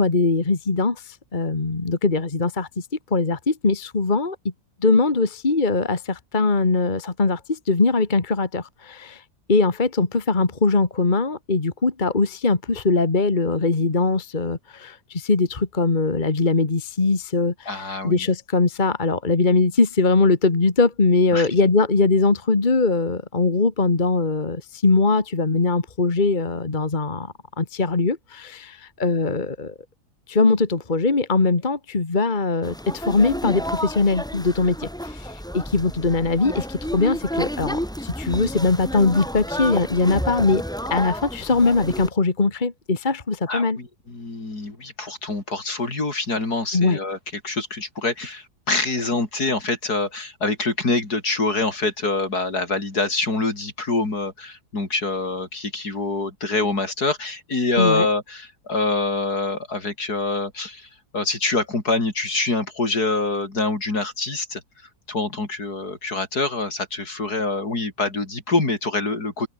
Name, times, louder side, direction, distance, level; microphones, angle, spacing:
voice 1, 0.0-2.7 3.1-4.4 4.8-9.2 9.5-29.7 30.3-40.6 40.9-43.8 46.7-47.0 57.8-58.1, left 3 dB, 30° left, 1.9 m, -21 dB
voice 2, 17.7-18.3 21.3-21.5 43.5-47.2 47.4-64.6 65.1-69.5, left 3 dB, 65° left, 5.3 m, -25 dB
sound 1, 32.6-42.1, equal, ahead, 4.0 m, -31 dB
omnidirectional pair, 1.8 m